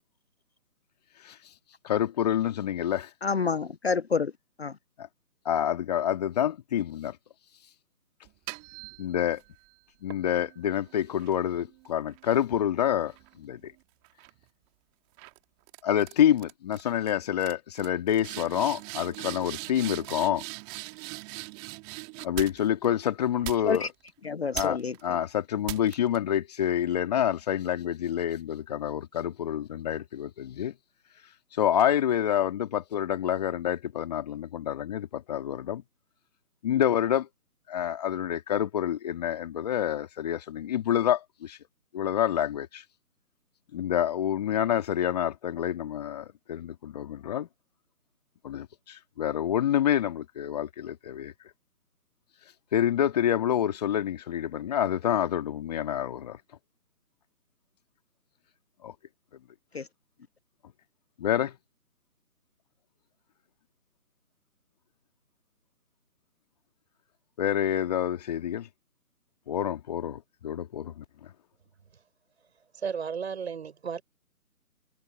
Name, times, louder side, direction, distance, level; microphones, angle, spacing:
voice 1, 1.8-3.1 5.0-5.1 5.4-7.2 9.0-9.4 10.0-13.7 15.8-20.4 22.2-23.9 24.5-30.7 31.5-35.8 36.6-37.3 37.7-41.6 41.9-42.8 43.7-47.5 48.4-51.3 52.7-56.4 58.8-58.9 61.2-61.6 67.4-68.7 69.5-71.3, left 10 dB, 25° left, 2.5 m, -27 dB
voice 2, 3.2-4.3 4.6-4.7 23.6-23.9 24.2-24.9 59.7-59.8, left 5 dB, 45° left, 0.7 m, -28 dB
sound 1, 8.2-9.5 10.1-13.7 14.0-14.4 15.2-15.4 15.7-16.1 16.4-16.8 17.1-17.2 17.4-22.9 23.4-24.1 24.5-25.0 25.6-26.2, right 31 dB, 10° right, 2.0 m, -41 dB
voice 3, 72.8-74.0, right 6 dB, 45° right, 7.1 m, -33 dB
figure-of-eight pair, 150°, 44 cm